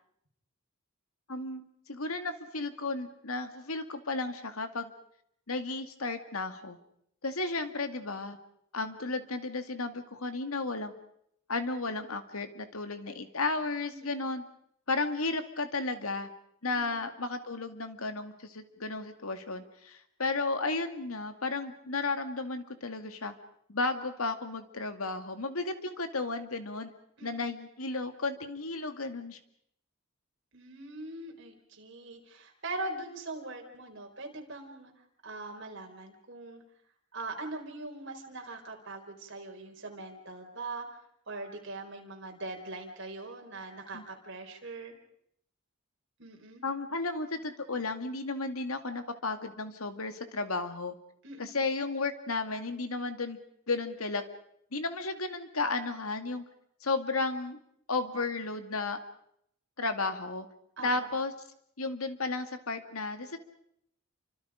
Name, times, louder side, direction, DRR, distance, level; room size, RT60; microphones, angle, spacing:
voice 1, 1.3-1.6 1.9-4.9 5.5-6.8 7.2-8.4 8.7-10.9 11.5-14.4 14.9-16.3 16.6-23.3 23.7-26.9 27.2-29.4 43.9-44.0 46.6-50.9 51.4-53.4 53.7-54.2 54.7-56.4 56.8-57.6 57.9-59.0 59.8-60.5 60.8-61.3 61.8-63.4, left 3 dB, 90° left, 8 dB, 2.3 m, -33 dB
voice 2, 13.9-14.3 16.7-17.1 27.2-27.5 30.5-34.9 35.2-36.6 37.1-40.8 41.3-44.9 46.2-46.6 51.2-51.5 60.8-61.1, right 2 dB, 60° right, 1 dB, 4.8 m, -41 dB
29.5 x 25.5 x 5.1 m, 0.71 s
head